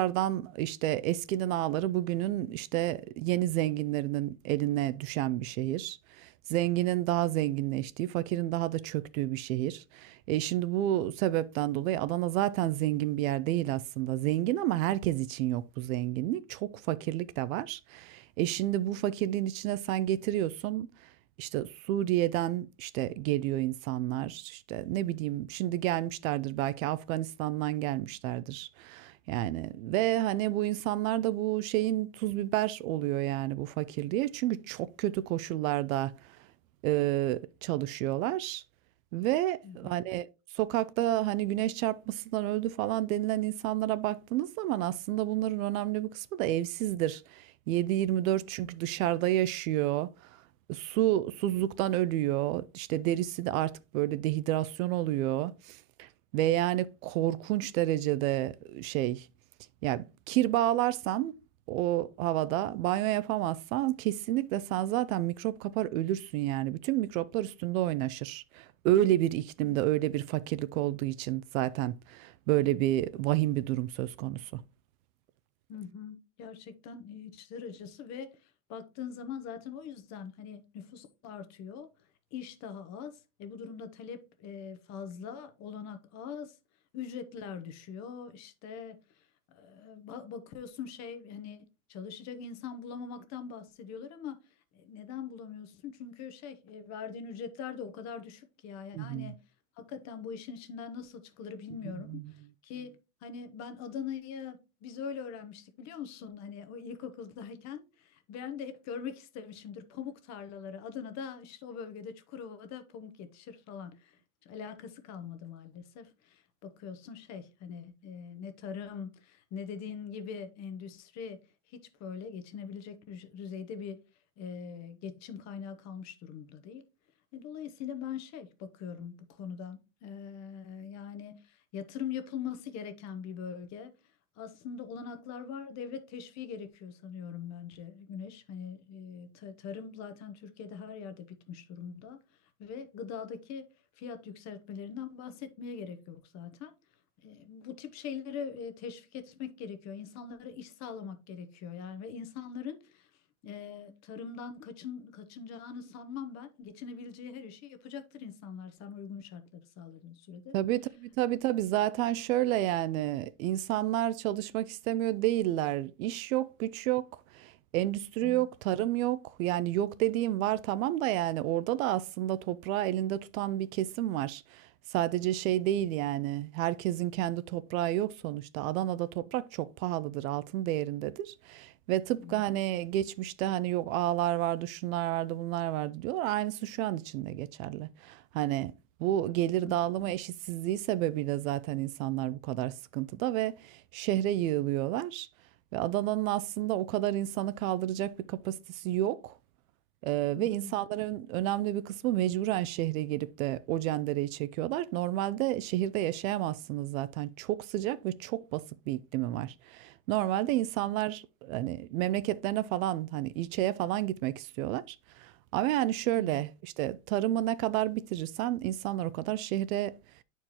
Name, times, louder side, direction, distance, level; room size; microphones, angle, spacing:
voice 1, 0.0-20.9 21.4-36.1 36.8-38.6 39.1-40.3 40.5-50.1 50.7-59.3 59.8-61.3 61.7-74.6 98.9-99.3 101.8-102.3 160.5-167.1 167.3-174.7 174.9-188.7 189.0-195.3 195.7-199.3 200.0-220.0, right 14 dB, 75° right, 0.6 m, -30 dB
voice 2, 75.7-81.9 82.3-86.5 86.9-89.0 89.5-94.4 94.7-99.4 99.8-102.2 102.6-103.0 103.2-114.2 114.4-121.4 121.7-124.0 124.4-126.8 127.3-133.9 134.4-142.2 142.6-143.7 144.0-146.7 147.2-153.1 153.4-160.5 168.2-168.5 182.2-182.7 189.6-189.7 200.3-200.8 216.2-216.4, left 7 dB, 40° left, 1.0 m, -42 dB
9.6 x 4.5 x 2.9 m
supercardioid pair, 130°, 42 cm